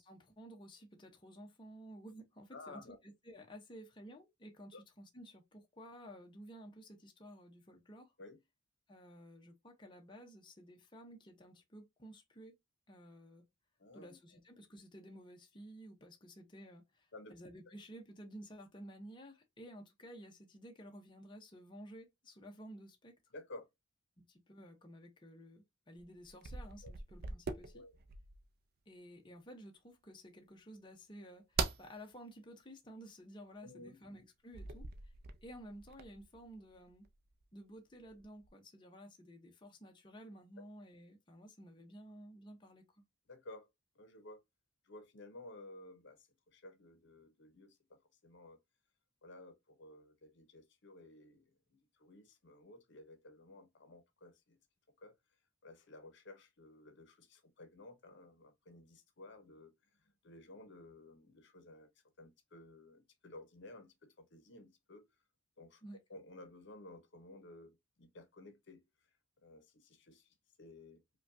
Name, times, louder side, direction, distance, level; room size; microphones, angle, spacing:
voice 1, 0.0-8.1 8.9-12.6 12.9-13.5 13.9-23.2 24.2-27.8 28.9-35.1 35.4-37.1 37.5-43.0 65.8-66.0, equal, 25° left, 0.7 m, -54 dB
voice 2, 2.5-3.0 4.7-4.8 8.2-8.4 13.8-14.2 17.1-17.4 23.3-23.7 26.8-26.9 27.7-28.0 33.6-34.0 43.3-43.7 44.0-44.4 44.9-46.2 46.5-48.6 49.2-54.6 55.0-55.2 55.6-59.7 60.2-61.9 62.2-65.0 65.6-65.8 66.1-68.8 69.4-70.3 70.6-71.0, left 2 dB, 65° left, 0.8 m, -54 dB
sound 1, 26.0-28.4 31.5-31.9 34.5-37.4 38.0-38.5, right 4 dB, 50° right, 0.5 m, -42 dB
5.0 x 2.2 x 2.6 m
head